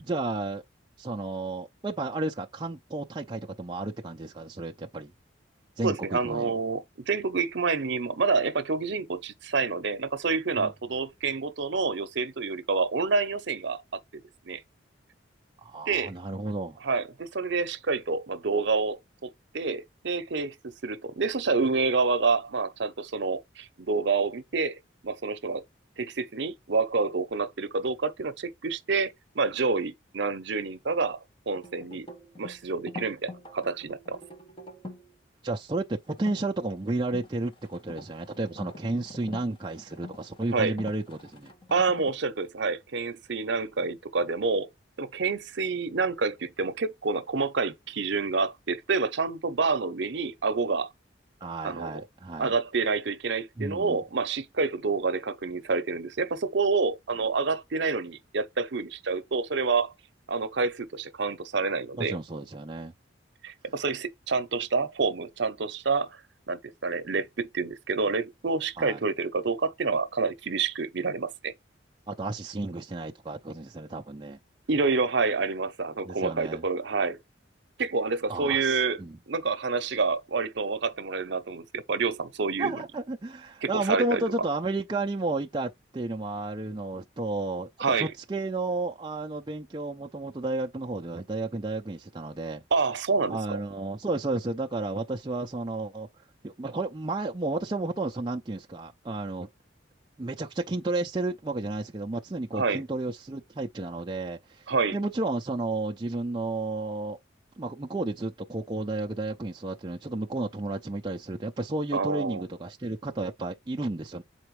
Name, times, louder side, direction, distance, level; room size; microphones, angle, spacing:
voice 1, 0.0-0.6 1.0-5.1 5.8-6.5 10.6-10.7 15.6-16.8 35.4-41.5 51.4-52.5 53.6-54.0 62.0-62.9 68.8-69.0 72.1-74.4 76.1-76.6 78.3-79.2 82.6-87.7 88.0-92.6 93.3-96.1 96.4-99.5 100.2-104.7 104.9-107.2 107.6-114.2, right 2 dB, 20° right, 0.4 m, -32 dB
voice 2, 5.8-13.8 14.1-14.6 15.9-16.1 16.8-24.8 25.0-25.6 26.0-31.2 31.5-32.1 32.4-34.2 40.5-40.8 41.7-44.7 45.0-50.9 51.6-52.0 52.4-59.9 60.3-62.2 63.4-66.2 66.5-71.5 74.7-77.2 77.8-79.0 79.3-82.8 83.6-84.2 87.8-88.1 92.7-93.6 102.5-102.8 104.7-105.0 111.9-112.4, right 4 dB, 65° right, 0.7 m, -28 dB
sound 1, 31.5-35.1 36.1-36.4 37.0-42.1, left 2 dB, 25° left, 0.9 m, -45 dB
6.8 x 4.4 x 3.1 m
head